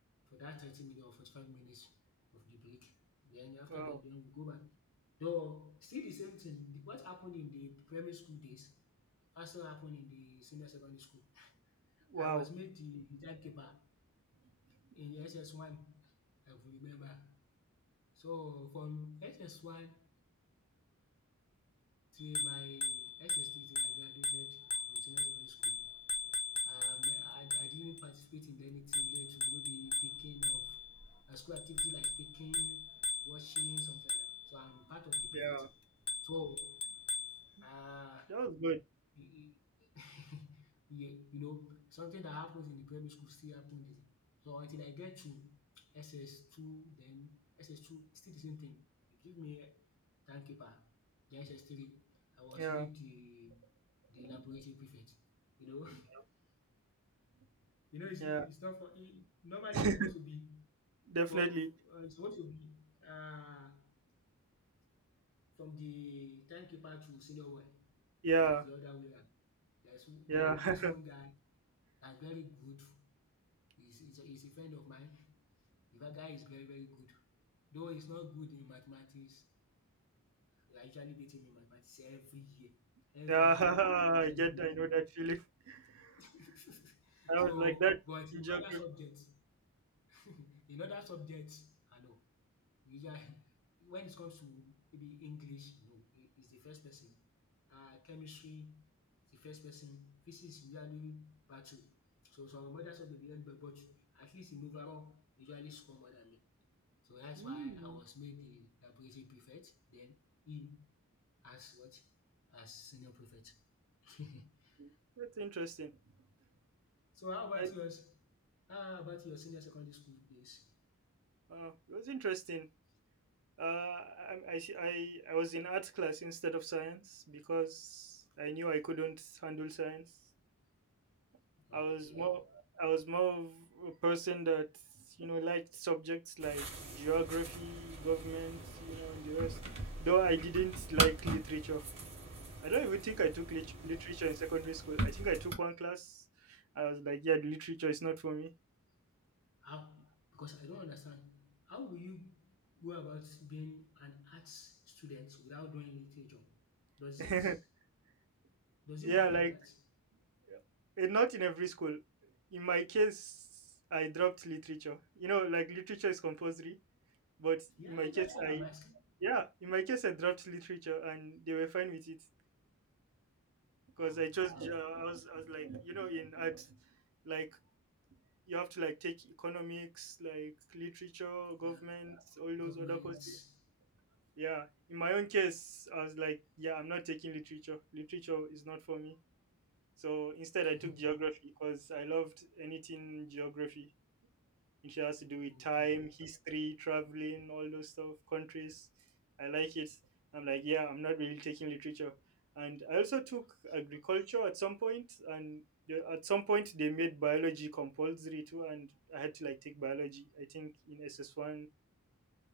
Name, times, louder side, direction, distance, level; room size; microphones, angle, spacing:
voice 1, 0.3-2.0 2.3-3.0 3.2-4.7 5.2-8.8 9.3-11.5 12.2-13.9 14.9-16.1 16.5-17.4 18.2-20.1 22.1-25.9 26.6-30.8 31.3-32.9 33.2-35.6 36.2-36.8 37.6-38.4 39.2-44.1 44.4-49.8 50.3-50.9 51.3-53.6 54.1-55.2 55.6-56.1 57.9-60.7 61.3-61.6 61.9-63.9 65.6-67.9 68.4-69.3 69.8-71.4 72.0-73.1 73.8-75.3 75.9-77.2 77.7-79.5 80.7-82.8 83.1-83.9 84.2-85.0 86.0-89.4 90.1-92.2 92.8-93.5 93.8-97.2 97.7-98.9 99.3-101.9 102.2-106.4 107.1-110.2 110.4-110.9 111.4-112.1 112.5-113.6 114.0-114.8 117.1-118.2 118.7-120.7 131.7-132.4 140.8-140.9 143.4-144.0 149.6-156.6 157.0-157.6 158.9-159.7 167.8-168.9 174.0-174.8 181.6-181.9 182.6-183.6 190.7-191.1 195.5-196.0, left 5 dB, 65° left, 0.9 m, -49 dB
voice 2, 12.1-12.4 35.3-35.7 38.3-38.8 52.5-52.9 54.3-54.4 58.2-58.4 59.7-60.1 61.1-61.7 68.2-68.7 70.3-70.9 83.3-85.4 85.7-86.1 87.3-87.9 88.5-88.8 107.4-108.0 114.8-114.9 115.2-115.9 117.6-117.7 121.5-122.7 123.6-130.0 131.7-134.7 135.2-136.6 136.9-139.6 140.0-141.8 142.6-146.1 146.8-148.5 157.2-157.6 159.0-159.5 160.5-160.6 161.0-162.0 162.5-163.4 163.9-166.7 167.4-168.7 169.2-172.2 174.0-176.7 177.2-177.5 178.5-183.4 184.4-189.1 190.0-191.3 191.6-193.9 194.8-198.8 199.4-199.9 200.3-202.1 202.6-205.6 205.9-211.7, right 5 dB, 70° right, 0.5 m, -36 dB
Bicycle bell, 22.2-28.0 28.9-31.0 31.6-34.5 35.1-35.5 36.1-37.4, left 3 dB, 25° left, 0.3 m, -38 dB
sound 1, 136.4-145.5, right 2 dB, 25° right, 0.7 m, -41 dB
2.1 x 2.0 x 3.3 m
head